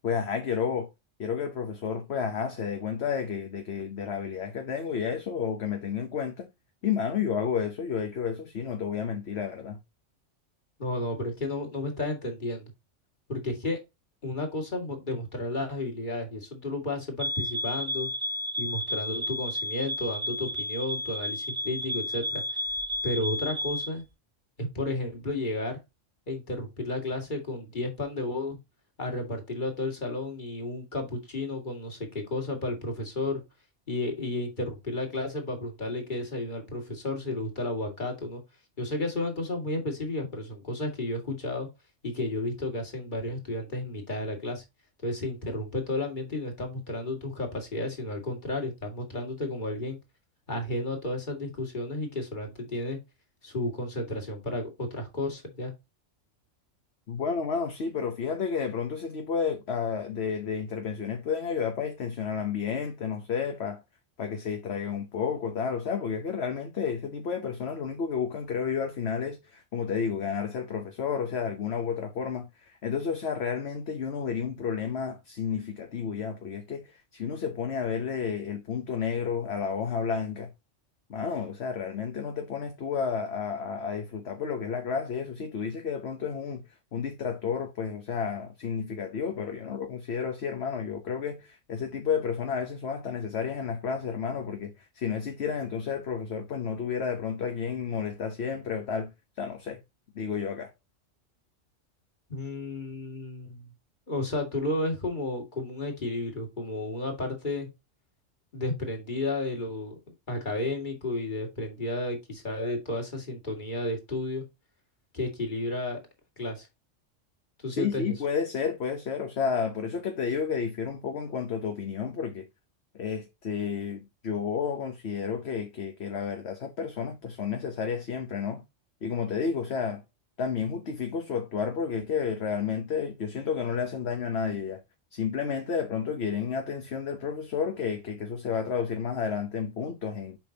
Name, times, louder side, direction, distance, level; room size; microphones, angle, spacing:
voice 1, 0.0-0.9 1.2-6.5 6.8-9.8 57.1-63.8 64.2-80.5 81.1-86.6 86.9-99.1 99.4-99.8 100.1-100.7 117.8-122.5 123.0-128.6 129.0-130.0 130.4-134.8 135.1-140.4, left 6 dB, 60° left, 1.2 m, -31 dB
voice 2, 10.8-12.7 13.3-13.8 14.2-18.1 18.6-22.4 23.0-24.0 24.6-25.8 26.3-28.6 29.0-33.4 33.9-38.4 38.8-41.7 42.0-44.6 45.0-50.0 50.5-53.0 53.4-55.7 102.3-103.7 104.1-107.7 108.5-110.0 110.3-114.4 115.1-116.0 116.4-116.7 117.6-118.1, left 2 dB, 40° left, 2.2 m, -32 dB
sound 1, 17.2-23.9, left 1 dB, 30° right, 1.7 m, -32 dB
7.6 x 5.3 x 2.8 m
omnidirectional pair, 1.3 m